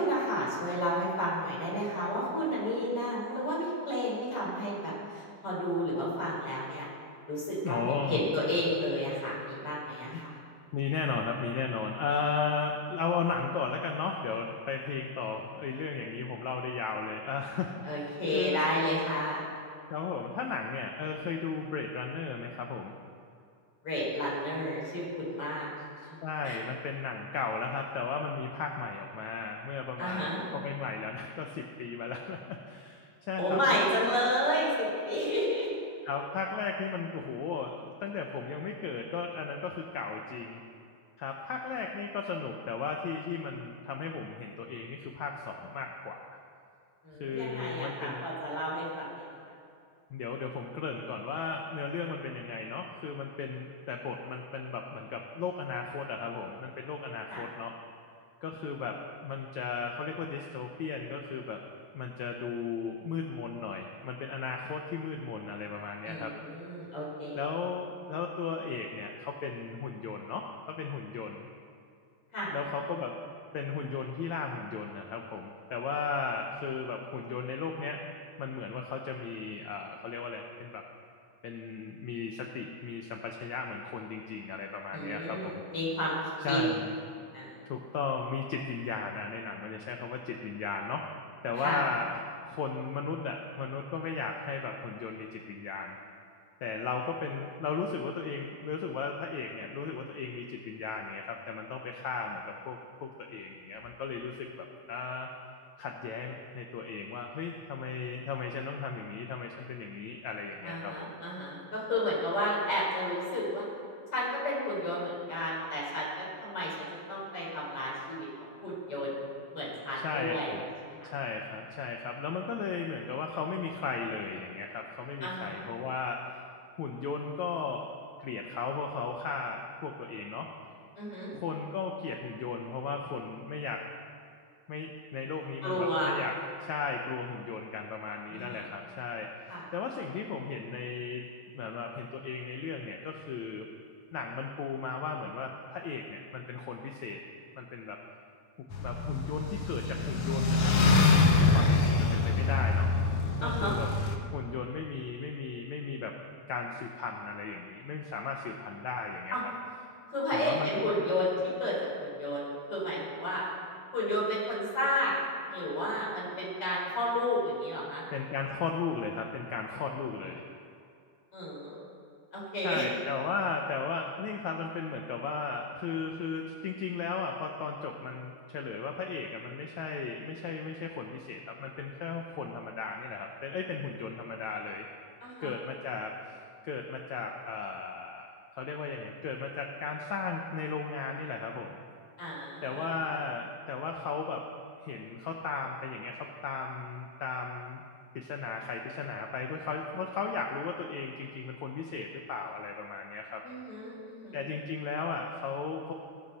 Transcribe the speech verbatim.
คุณนะคะช่วยเล่าให้ฟังหน่อยได้ไหมคะว่าคุณน่ะมีหนังหรือว่ามีเพลงที่ทำให้แบบพอดูหรือว่าฟังแล้วเนี่ยรู้สึกอ๋อ ว่าเห็นตัวเองเลยอะค่ะมีบ้างไหมอะคะมีแน่นอนครับมีแน่นอนเอ่อเราเอาหนังก่อนแล้วกันเนาะเดี๋ยวไปเพลงต่อไอ้เรื่องอย่างนี้ผมเล่าได้ยาวเลยอา โอเคคือได้เลยค่ะ ครับผมถ้าหนังเนี่ยเออเคยดู Blade Runner ไหมครับผม Blade Runner ชื่อคุ้นมากใช่มันเป็นหนังเก่าแล้วครับแต่ว่ามันมีภาคใหม่ออกมาเมื่อประมาณอะฮะก็ไม่ใหม่แล้วนะก็สิบปีมาแล้วใช่โอ้ใหม่ครับภาคจังเลยสิบปี ครับภาคแรกนี่มันโอ้โฮตั้งแต่ผมยังไม่เกิดก็อันนั้นก็คือเก่าจริงครับภาคแรกนี่ก็สนุกแต่ว่าที่ที่มันทำให้ผมเห็นตัวเองนี่คือภาคสองมากกว่าอืมคือยังไงอะคะมันเป็น พอจะเล่าให้ฟังได้ไหมคะเดี๋ยวเดี๋ยวผมเกริ่นก่อนว่าเนื้อเรื่องมันเป็นยังไงเนาะคือมันเป็นแต่บทมันเป็นแบบเหมือนกับโลกอนาคตอะครับผมมันเป็นโลกอนาคค่ะตเนาะก็คือแบบมันจะเขาเรียกว่า dystopian ก็คือแบบมันจะดูมืดมนหน่อยมันเป็นอนาคตที่มืดมนอะไรประมาณเนี้อืยครับมโอเคแล้วแล้วตัวเอกเนี่ยเขาเป็นหุ่นยนต์เนาะเขาเป็นหุ่นยนต์ ค่ะแล้วเขาก็แบบเป็นหุ่นยนต์ที่ล่าหุ่นยนต์นะครับผมแต่ว่าคือแบบหุ่นยนต์ในโลกเนี้ยมันเหมือนว่าเขาจะมีอ่าเขาเรียกว่าอะไรเป็นแบบเป็นมีสติมีสัมปชัญญะเหมือนคนจริงๆอะไรประมาณอืเนี้ยครับมผมมีความใช่คิดอาถูกต้องมีจิตวิญญาณอะในหนังมันจะใช้คำว่าจิตวิญญาณเนาะแต่ว่าค่ะคนมนุษย์อะมนุษย์ก็ไม่อยากให้แบบหุ่นยนต์มีจิตวิญญาณแต่เราก็เป็นเรารู้สึกว่าตัวเองรู้สึกว่าพระเอกเนี่ยรู้สึกว่าตัวเองมีจิตวิญญาณอย่างเงี้ยครับแต่มันต้องไปฆ่าเหมือนกับพวกพวกตัวเองอย่างเงี้ยมันก็เลยรู้สึกแบบอาขัดแย้งในตัวเองว่าเฮ้ยทำไมทำไมฉันต้องทำอย่างงี้ทำไมฉันเป็นอย่างงี้อะไรอย่างเงี้อะฮะยครับผมอะฮะก็คือเหมือนกับว่าแอบจะรู้สึกว่าฉันก็เป็นหุ่นยนต์เหมือนกันแต่ฉันก็ทำไมฉันจะต้องไปทำร้ายชีวิตของหุ่นยนต์เหมือนฉันใช่ด้วยครับใช่ไหมคะใช่ครับใช่ครับแล้วมันก็เลยเหมือนกับว่าเขาไม่มีใครเลยอย่างเงี้ยครับเขาไม่มีใครอะฮะเพราะว่าหุ่นยนต์ก็เกลียดเขาเพราะเขาฆ่าพวกตัวเองเนาะอือฮึคนก็เกลียดหุ่นยนต์เพราะว่าคนไม่อยากไม่ในโลกนี้มันแบบกลัวไม่อยากใช่กลัวหุ่นยนต์กันประมาณนี้นั่นแหละอือฮึครับใช่ค่ะแต่ว่าสิ่งที่ผมเห็นในเหมือนแบบเห็นตัวเองในเรื่องเนี่ยก็คือหนังมันปูมาว่าเหมือนว่าพระเอกเนี่ยมันเป็นคนพิเศษมันเป็นแบบหุแบบหุ่นยนต์ที่เกิดจากหุ่นยนต์นะครับความเป็นจริงมันเป็นไปไม่ได้เนาะก็อะฮะคือแบบหุ่นยนต์ไม่มีไม่มีไม่มีแบบการสืบพันธุ์อะไรอย่างงี้ไม่สามารถสืบพันธุ์ได้อย่างเงี้อ้าวยครับคือพระเอกแต่ว่ามันเป็นหุ่นยนต์ที่เกิดจากหุ่นยนต์คือหมายถึงว่าหุ่นยนต์เป็นคนสร้างหรือว่ามันเป็นการคลอดลูกอย่างงี้เหรอคะเป็นการคลอดลูกเลยครับเป็นการคลอดลูกเลย อืมโอเคใช่แต่ว่าแต่ว่านี่ครับมันเป็นเหมือนกับว่าคือคือจริงๆแล้วอะพอตอนจบมันเฉลยว่าพระเอกอะมันไม่ใช่ไม่ใช่ไม่ใช่คนพิเศษครับมันเป็นแค่คนธรรมดานี่แหละครับเป็นเอ๊ยเป็นหุ่นยนต์ธรรมดาเลยอะฮะเกิดมาจากเกิดมาจากอ่าเขาเรียกว่ายังไงเกิดมาจากการสร้างในโรงงานนี่แหละครับผมอแต่าว่าแต่ว่าเขาแบบเห็นเขาตามไปอย่างเงี้ยครับตามตามปริศนาไขปริศนาไปเพื่อเขาเพราะเขาอยากรู้ว่าตัวเองจริงๆเป็นคนพิเศษหรือเปล่าอะไรประมาณเนี้ยครับ อือฮึๆแต่จริงๆแล้วอะเขาพ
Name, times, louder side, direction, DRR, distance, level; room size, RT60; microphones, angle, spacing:
voice 1, 0.0-6.9 7.3-10.3 17.8-19.5 23.8-25.7 26.0-26.2 26.4-26.6 30.0-30.4 33.4-35.7 47.0-49.3 57.3-57.4 66.0-67.4 72.3-72.5 84.9-86.2 86.5-86.6 87.3-87.6 91.6-91.8 110.6-113.7 114.1-119.2 119.5-120.5 120.8-121.1 125.2-125.6 131.0-131.3 135.6-136.1 138.3-138.6 139.5-139.7 153.4-153.8 159.3-159.4 160.1-163.4 163.9-165.2 165.5-168.0 171.3-171.8 172.3-172.9 185.2-185.6 192.2-192.9 203.4-204.4, left 1 dB, 35° left, -5 dB, 5.2 m, -32 dB
voice 2, 7.6-8.3 10.1-10.2 10.7-18.6 19.9-22.9 26.2-34.2 36.0-40.6 41.2-46.4 47.2-48.2 50.1-57.8 58.4-61.6 61.9-66.3 67.3-71.5 72.5-73.2 73.5-78.1 78.4-80.8 81.4-85.6 86.4-86.9 87.6-91.1 91.4-92.1 92.4-96.0 96.6-105.3 105.8-111.1 119.9-120.6 121.1-126.4 126.8-127.9 128.2-130.5 131.3-133.9 134.7-136.3 136.6-139.3 139.7-141.2 141.5-143.7 144.1-147.2 147.6-148.0 148.8-152.9 153.4-153.9 154.3-156.2 156.5-159.3 160.3-160.9 168.1-170.4 172.6-184.9 185.4-186.1 186.6-188.3 188.5-191.8 192.6-194.5 194.8-197.8 198.1-203.4 204.3-205.9, left 5 dB, 85° left, 3 dB, 1.6 m, -36 dB
sound 1, 148.7-154.2, left 3 dB, 65° left, 1.5 m, -25 dB
20.5 x 13.5 x 4.2 m, 2.5 s
omnidirectional pair, 4.5 m